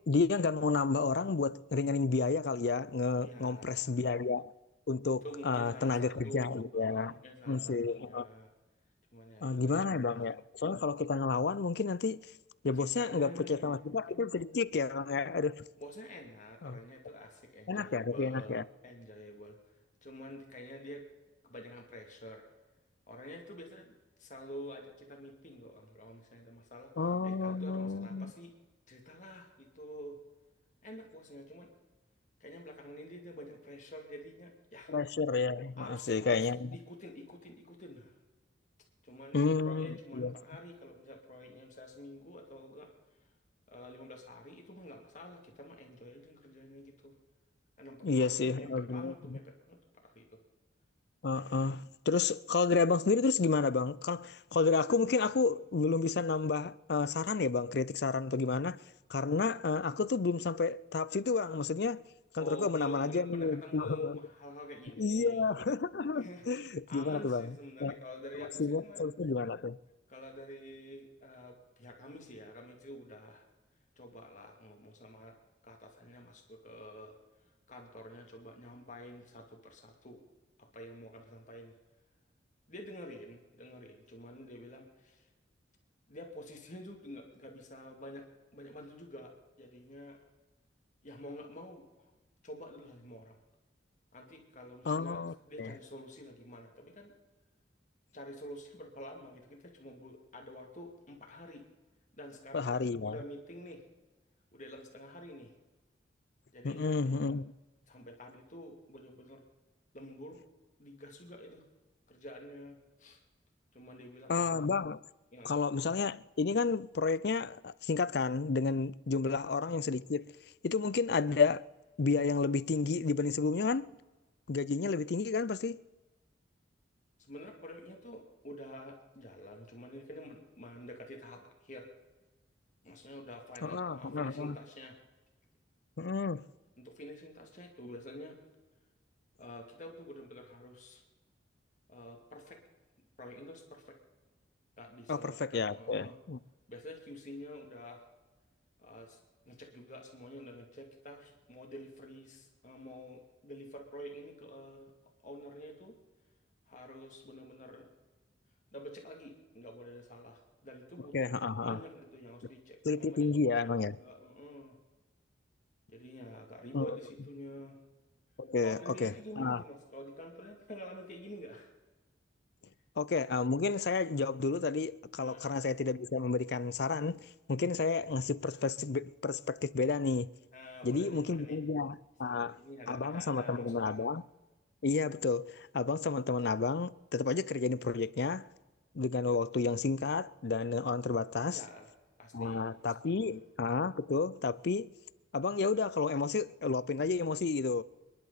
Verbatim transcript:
dia nggak mau nambah orang buat ngeringanin biaya kali ya, nge ngompres Ya, biaya untuk itu mikir eh, salah tenaga kerja satu, gitu ya. mikir Hmm, salah sih. satu Eh, juga. Cuman ya eh, gimana ya bang ya? Soalnya kalau kita ngelawan mungkin nanti ya bosnya kita nggak percaya sama kita, kita bisa dicik ya bang ya. Aduh, bosnya enak, eh, orangnya itu asik, enak ya, tapi enak enjoyable, ya. enjoyable. Cuman kayaknya dia kebanyakan pressure. Orangnya itu biasanya selalu ajak kita meeting kok, kalau misalnya ada masalah, eh kalian tuh ada masalah apa Oh, sih? Ceritalah gitu. Enak bosnya, cuman kayaknya belakangan ini dia banyak pressure jadinya ya pressure ya. Eh, harus sih harus kayaknya. diikutin ikutin ikutin lah. Cuman ini proyeknya Hmm, cuma iya. empat hari, kalau misalnya proyeknya misalnya seminggu atau enggak eh, lima belas hari itu mah nggak masalah, kita mah enjoy aja kerjanya gitu. enam puluh Iya hari sih. itu eh, mepet banget tuh, bener. mepet banget tuh Pak hari itu. Heeh. Terus kalau dari abang sendiri terus gimana bang? Kalau kalau dari aku mungkin aku belum bisa nambah eh, saran ya bang, kritik saran atau gimana? Karena eh, aku tuh belum sampai tahap situ bang. Maksudnya kantorku Oh, aman-aman belum aja belum nih. pernah ketemu hal-hal kayak gini. Iya, gimana Aman tuh bang? sih Ya, sebenarnya kalau dari aku sih solusinya, mah. solusinya gimana tuh? Kalau dari eh, pihak kami sih ya, kami sih udah coba lah ngomong sama ke atasannya, masuk ke kantornya, coba nyampain satu persatu apa yang mau kami sampaikan. Dia dengerin, dengerin, cuman dia bilang dia posisinya juga nggak nggak bisa banyak banyak bantu juga, jadinya ya mau nggak mau coba dulu lah lima orang. Nanti kalau misalnya Oh, dia cari oke. solusi lah gimana, tapi kan cari solusi berapa lama gitu, kita cuma ada waktu empat hari, dan Per sekarang hari ya. udah meeting nih, udah dalam setengah hari nih, jadinya Mm-mm, mm-mm. sampai tadi tuh bener-bener lembur, digas juga itu kerjaannya. Cuma dia bilang Eh, Bang, ya kalau misalnya ini kan proyeknya singkat kan dengan jumlah orang yang sedikit, itu mungkin ada biaya yang lebih tinggi dibanding sebelumnya kan? Gajinya lebih tinggi kan pasti? sebenarnya proyeknya tuh udah jalan, cuman ini kan mendekati tahap akhir, maksudnya udah final Heeh, uh, heeh, finishing heeh. touchnya. Mm-mm. Untuk finishing touchnya itu biasanya uh, kita tuh benar-benar harus uh, perfect, proyek itu harus perfect, nggak bisa. Oh, perfect ya. Oke. uh, Biasanya Q C-nya udah uh, ngecek juga, semuanya udah ngecek, kita harus mau delivery, uh, mau deliver proyek ini ke uh, ownernya itu harus benar-benar double check lagi, nggak boleh ada salah, dan itu Oke, butuh heeh, heeh. banyak itu yang harus dicek Teliti semuanya. tinggi ya emang ya. Uh, uh, jadinya agak ribet di Hmm, situnya. Oke, Kalau oke. sendiri gimana tuh Nah, mas, kalau di kantornya pernah ngalamin kayak gini nggak? oke, eh, mungkin saya jawab dulu tadi kalau karena saya tidak bisa memberikan saran, mungkin saya ngasih perspektif perspektif beda nih. Nah, Jadi boleh nih, mungkin boleh gini nih. aja, eh, Ini ada abang sama tekanan teman-teman maksudnya. abang, iya betul, abang sama teman abang tetap aja kerjain proyeknya dengan waktu yang singkat dan dengan orang terbatas. Iya, pasti Nah, pasti. tapi, ah betul, tapi abang ya udah kalau emosi luapin aja emosi gitu.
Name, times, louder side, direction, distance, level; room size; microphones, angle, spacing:
voice 1, 0.1-4.5 4.9-7.2 7.5-8.3 9.4-12.2 12.6-15.6 16.6-16.8 17.7-18.6 27.0-28.3 34.9-36.7 39.3-40.3 48.0-49.4 51.2-58.8 59.1-62.0 62.3-64.2 65.0-67.6 67.8-68.0 68.6-69.8 94.9-95.7 102.5-103.2 106.6-107.4 114.3-115.0 115.4-120.2 120.6-121.6 122.0-123.9 124.5-125.8 133.6-134.6 136.0-136.5 145.1-146.4 161.1-161.8 162.8-164.0 166.7-167.0 168.4-169.6 173.0-180.3 180.8-182.6 182.9-184.2 184.8-188.5 188.9-191.6 192.3-194.9 195.3-197.8, left 4 dB, 60° left, 0.5 m, -31 dB
voice 2, 3.2-4.0 5.2-8.5 9.1-10.2 12.8-14.4 15.8-19.8 20.0-21.1 21.4-22.5 23.1-28.5 28.9-30.2 30.8-31.7 32.4-34.9 35.8-38.2 39.0-42.9 43.7-47.1 47.8-50.4 62.4-65.4 66.1-69.1 70.1-73.4 74.0-75.4 75.6-77.2 77.7-80.2 80.6-81.7 82.7-85.3 86.1-90.3 91.0-92.1 92.4-93.4 94.1-97.1 98.1-101.7 102.2-103.8 104.5-105.5 106.5-107.4 107.9-109.4 109.9-110.4 110.8-111.6 112.1-113.2 113.7-114.6 115.3-115.6 127.2-131.9 132.8-135.0 136.8-138.4 139.4-141.0 141.9-142.6 143.2-144.0 144.8-146.2 146.7-148.0 148.8-149.2 149.5-154.9 155.2-156.0 156.7-157.9 158.7-164.8 165.9-167.8 168.6-171.7 175.2-175.5 180.5-181.6 182.2-184.1 191.5-191.9 192.2-193.4, left 1 dB, 40° left, 2.5 m, -49 dB
28.5 x 11.0 x 4.1 m
head